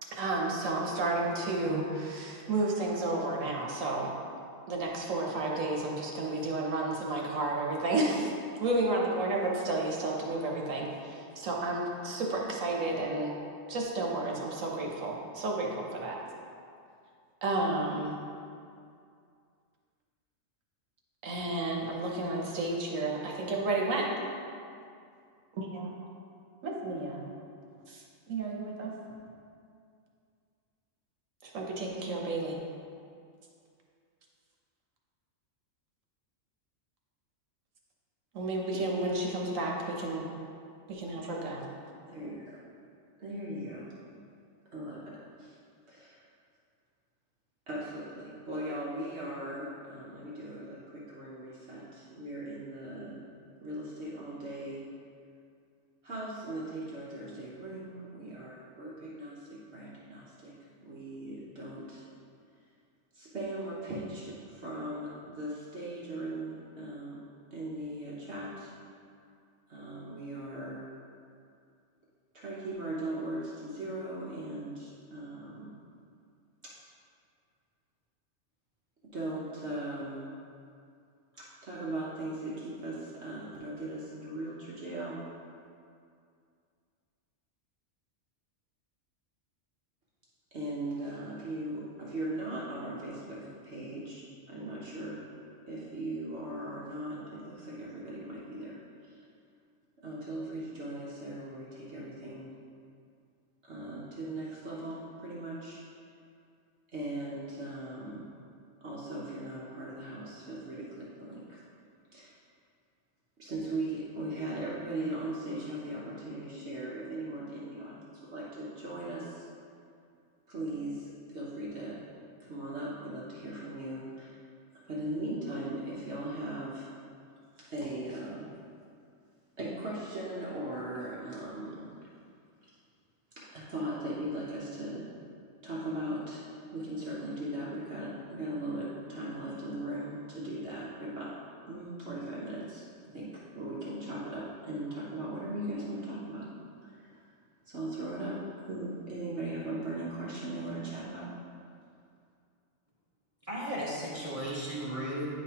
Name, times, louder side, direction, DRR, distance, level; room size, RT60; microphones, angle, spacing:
voice 1, 0.1-4.1 4.7-8.3 8.6-13.3 13.7-16.2 17.4-18.2 21.2-24.1 25.5-25.9 26.6-27.2 27.9-28.0 28.3-28.9 31.4-32.6 38.3-40.3 40.9-41.6, right 2 dB, 75° right, -1 dB, 1.3 m, -31 dB
voice 2, 38.7-39.2 42.1-42.6 43.2-43.9 44.7-45.6 45.9-46.3 47.7-53.2 53.6-54.9 56.0-60.5 60.8-62.0 63.1-67.2 67.5-68.7 69.7-70.9 72.3-75.7 76.6-76.7 79.1-80.3 81.3-85.2 90.5-95.3 95.7-99.2 100.0-102.5 103.6-105.8 106.9-108.3 108.8-111.6 112.1-112.4 113.4-119.5 120.5-122.0 122.4-124.4 124.8-126.9 127.6-128.5 129.6-131.9 133.4-135.1 135.6-136.4 136.7-141.3 141.6-142.8 143.1-146.5 146.8-147.2 147.7-151.3, right 1 dB, 60° right, -6 dB, 1.2 m, -39 dB
voice 3, 153.5-155.3, equal, 30° right, -6 dB, 1.0 m, -35 dB
9.5 x 5.3 x 2.9 m, 2.4 s
omnidirectional pair, 1.4 m